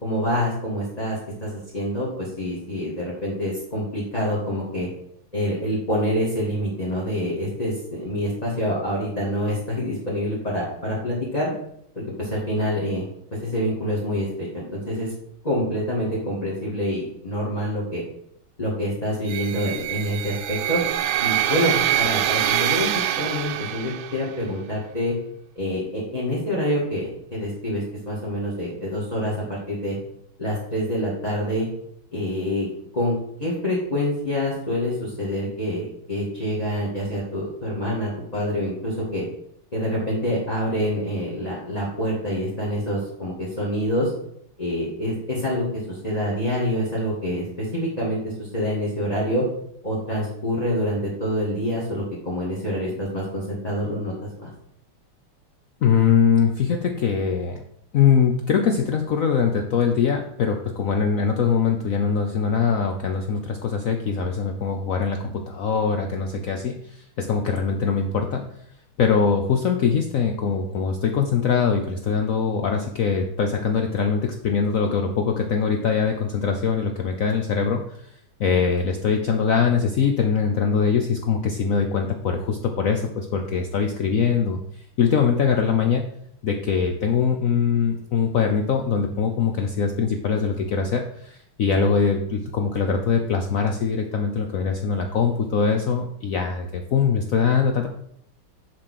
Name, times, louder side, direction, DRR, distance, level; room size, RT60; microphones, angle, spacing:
voice 1, 0.0-4.9 5.3-11.5 12.0-13.0 13.4-15.1 15.4-18.0 18.6-20.8 21.2-22.9 23.2-25.1 25.6-30.0 30.4-31.7 32.1-32.7 32.9-33.1 33.4-39.2 39.7-44.1 44.6-49.4 49.8-54.1 54.4-54.5, equal, 20° left, -5 dB, 2.1 m, -26 dB
wraith's cymbal, 19.3-24.3, right 12 dB, 75° right, 1.3 m, -24 dB
voice 2, 55.8-57.6 57.9-68.4 69.0-78.1 78.4-86.0 86.4-97.9, left 6 dB, 75° left, 4 dB, 0.7 m, -22 dB
7.2 x 5.1 x 6.4 m, 0.71 s
omnidirectional pair, 2.3 m